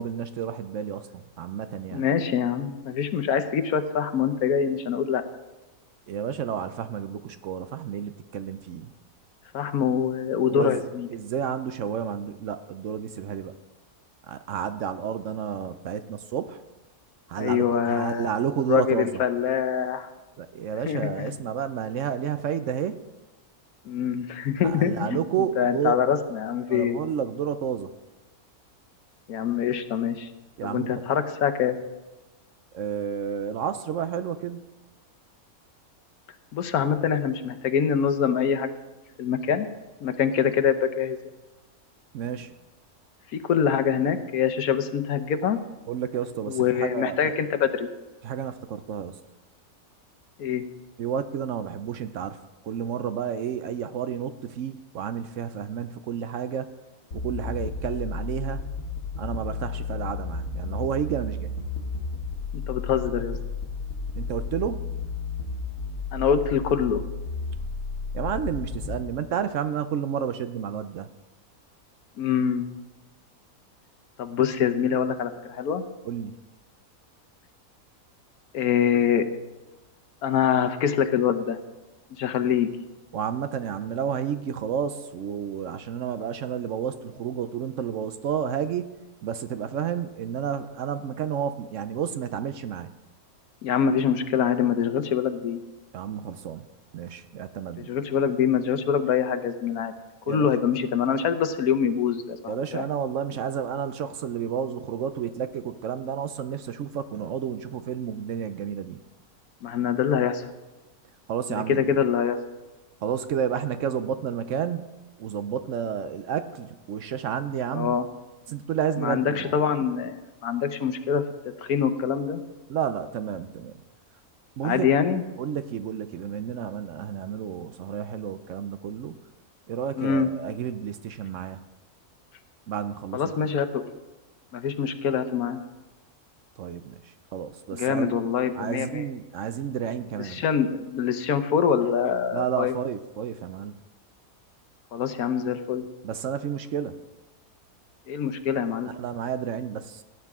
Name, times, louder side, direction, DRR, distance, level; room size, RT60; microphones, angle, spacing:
voice 1, 0.0-2.1 6.1-8.9 10.5-10.8 11.1-13.5 14.3-16.6 17.3-19.2 20.4-23.0 24.6-26.0 26.7-27.9 30.6-30.9 32.7-34.6 36.8-36.9 42.1-42.5 45.9-47.3 48.2-49.2 51.0-56.7 57.2-58.6 59.2-61.5 64.1-64.9 68.1-71.1 76.0-76.4 83.1-89.0 89.2-92.9 95.9-96.7 96.9-97.9 100.3-100.5 102.5-109.0 111.3-111.8 113.0-114.9 115.2-118.0 118.5-119.7 122.7-123.8 124.6-124.9 125.4-129.2 129.7-131.6 132.7-133.2 136.6-138.1 138.6-140.4 142.3-143.8 146.0-147.0 148.9-150.0, right 8 dB, 65° right, 11 dB, 0.9 m, -31 dB
voice 2, 1.9-5.2 9.5-11.1 17.4-18.3 18.7-20.1 20.9-21.3 23.9-25.2 25.6-27.0 29.3-30.3 30.6-31.8 36.5-38.7 39.2-39.7 40.0-41.2 43.3-45.6 46.5-47.9 50.4-50.7 62.5-63.3 66.1-67.0 72.2-72.7 74.2-75.8 78.5-79.3 80.2-81.6 82.2-82.7 93.6-95.6 97.9-99.9 100.3-102.9 109.6-110.4 111.7-112.4 117.7-118.0 119.0-121.2 121.6-122.4 124.6-125.2 130.0-130.3 133.1-133.8 134.5-135.6 137.7-139.1 140.2-142.7 144.9-145.8 148.1-148.9, left 7 dB, 80° left, 8 dB, 1.3 m, -24 dB
sound 1, 57.1-69.0, left 4 dB, 65° left, 1.6 m, -33 dB
17.5 x 9.4 x 3.6 m, 1.1 s
omnidirectional pair, 1.5 m